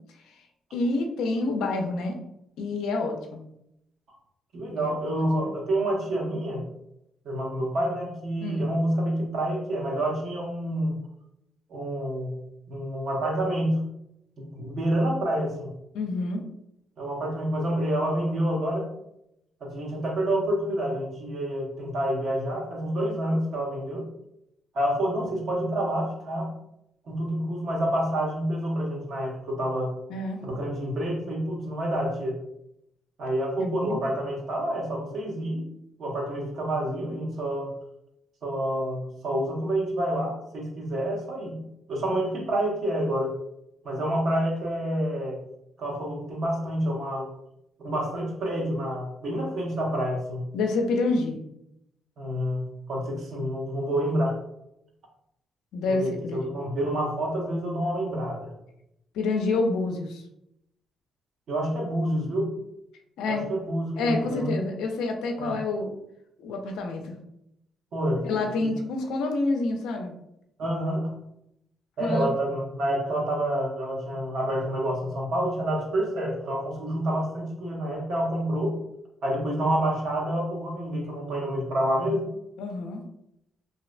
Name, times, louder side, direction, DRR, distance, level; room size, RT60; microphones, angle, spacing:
voice 1, 0.7-2.2 2.6-3.4 4.8-5.5 8.4-8.6 15.9-16.4 30.1-30.4 33.6-34.0 50.5-51.4 55.7-56.5 59.1-60.2 63.2-63.4 64.0-65.9 66.4-67.2 68.2-70.1 72.0-72.3 82.6-83.0, left 3 dB, 90° left, 3 dB, 0.4 m, -28 dB
voice 2, 4.5-6.6 7.2-11.0 11.7-12.4 12.7-13.8 14.4-15.7 17.0-18.9 19.6-24.0 24.7-26.5 27.1-29.9 30.4-32.4 33.2-35.6 36.0-37.7 38.4-41.6 41.9-43.3 43.8-45.4 45.8-47.3 47.8-50.4 52.2-52.6 52.9-54.4 55.9-58.5 61.5-62.5 63.3-64.6 65.4-65.5 67.9-68.2 68.6-68.7 70.6-71.1 72.0-78.8 79.2-82.3, right 1 dB, 60° right, -1 dB, 0.7 m, -28 dB
2.6 x 2.1 x 2.4 m, 0.80 s
cardioid pair, 90°, 0 cm